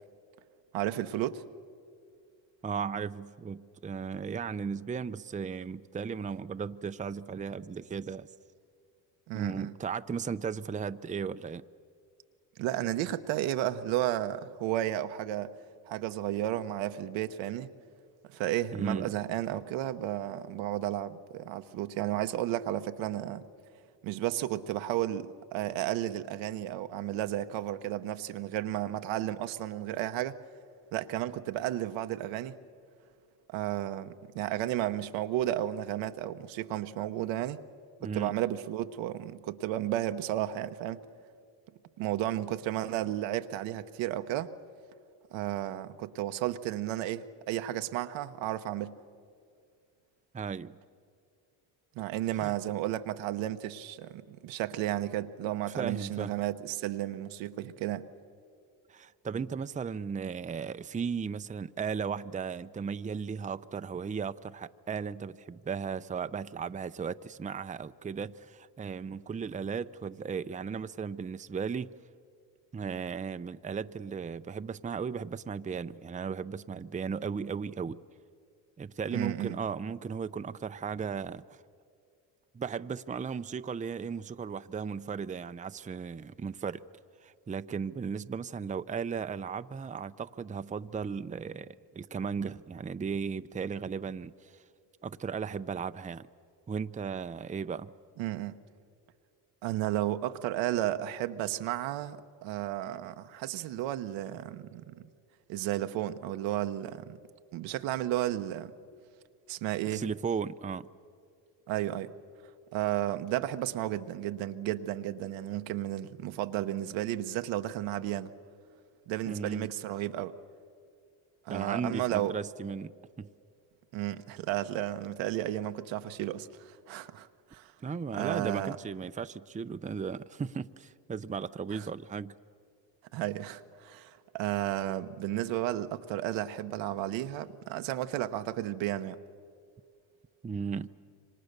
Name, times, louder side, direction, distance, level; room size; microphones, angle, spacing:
voice 1, 0.7-1.4 9.3-9.7 12.6-15.5 15.9-17.7 18.3-23.4 24.0-30.4 30.9-32.6 33.5-37.6 38.0-41.0 42.0-44.5 45.3-48.9 51.9-58.1 79.1-79.6 98.2-98.6 99.6-104.9 105.5-107.2 107.5-108.7 109.5-110.0 111.7-112.1 112.7-118.3 119.1-120.4 121.5-122.3 123.9-127.7 128.1-128.8 131.7-131.8 133.1-139.2, right 13 dB, 85° right, 1.0 m, -33 dB
voice 2, 2.6-8.3 9.3-11.6 18.7-19.1 38.0-38.4 50.3-50.8 52.3-52.5 55.8-56.4 58.9-71.9 72.7-78.0 78.8-81.6 82.5-86.8 87.2-94.6 95.0-96.3 96.7-97.9 109.9-110.9 119.3-119.8 121.5-123.3 127.8-132.3 140.4-140.9, right 6 dB, 15° right, 0.6 m, -36 dB
27.0 x 25.0 x 6.7 m
supercardioid pair, 70°, 45 cm